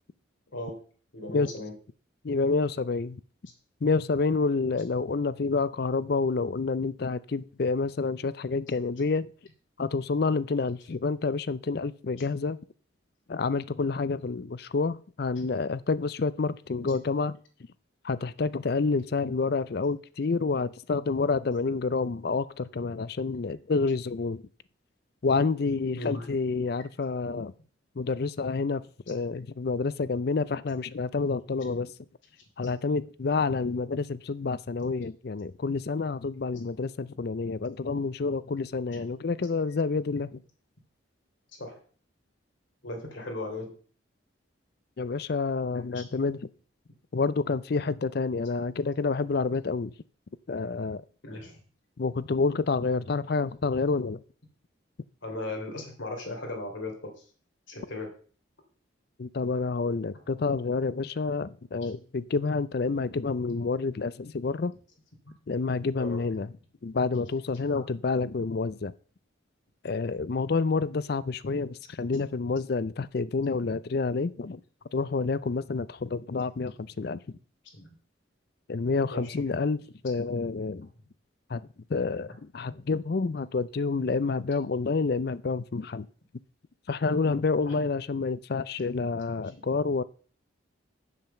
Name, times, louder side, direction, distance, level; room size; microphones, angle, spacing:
voice 1, 1.1-1.8 25.9-26.2 38.9-39.0 40.2-40.3 41.6-41.8 42.8-43.7 45.9-46.0 51.2-51.6 55.2-57.1 57.7-58.1 61.8-61.9 65.9-66.4 77.7-77.9 79.1-79.4 82.3-82.4 87.6-87.8, left 2 dB, 70° left, 3.2 m, -37 dB
voice 2, 2.2-3.2 3.8-9.3 9.8-12.6 13.3-17.4 18.0-24.4 25.2-27.5 28.0-31.9 32.6-40.4 45.0-46.4 47.1-49.9 50.5-51.0 52.0-54.2 59.2-64.7 65.5-66.5 66.8-68.9 69.8-74.6 74.9-77.4 78.7-80.9 81.5-81.6 81.9-86.1 86.9-90.0, left 4 dB, 50° left, 0.4 m, -28 dB
7.7 x 7.4 x 6.8 m
head